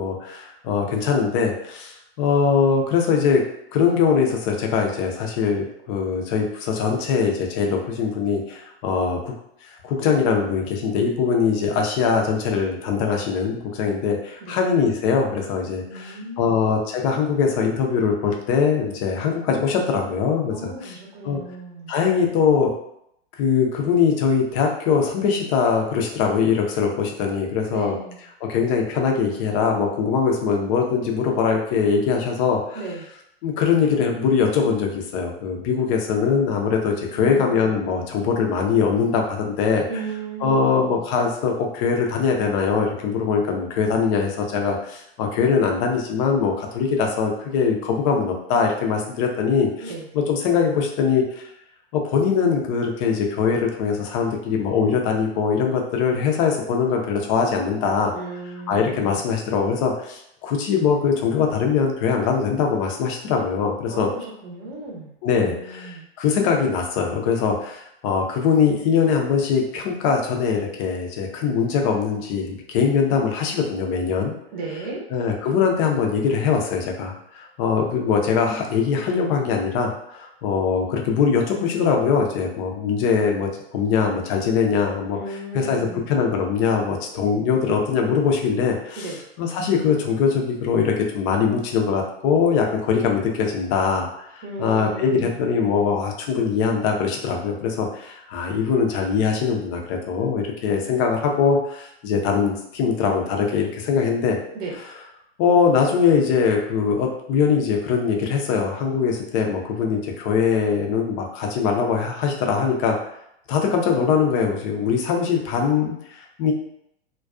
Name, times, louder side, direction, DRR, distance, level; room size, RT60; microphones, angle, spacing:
voice 1, 0.0-3.4 3.7-9.3 9.8-21.0 21.2-21.4 21.9-22.8 23.4-27.9 28.5-32.8 33.4-39.9 40.4-51.5 51.9-58.1 58.7-64.1 65.2-74.3 75.1-85.2 85.5-94.1 94.3-104.4 105.4-113.0 113.5-116.5, left 6 dB, 30° left, 1 dB, 0.4 m, -22 dB
voice 2, 15.8-16.6 20.5-21.9 27.7-28.2 32.7-33.1 37.1-37.8 39.9-41.0 49.8-50.1 58.1-59.2 63.9-66.1 74.5-75.0 85.1-86.1 89.0-89.2 94.4-95.4 104.5-104.7, right 2 dB, 30° right, -2 dB, 0.7 m, -35 dB
2.4 x 2.2 x 2.4 m, 0.75 s
hypercardioid pair, 115°, 31 cm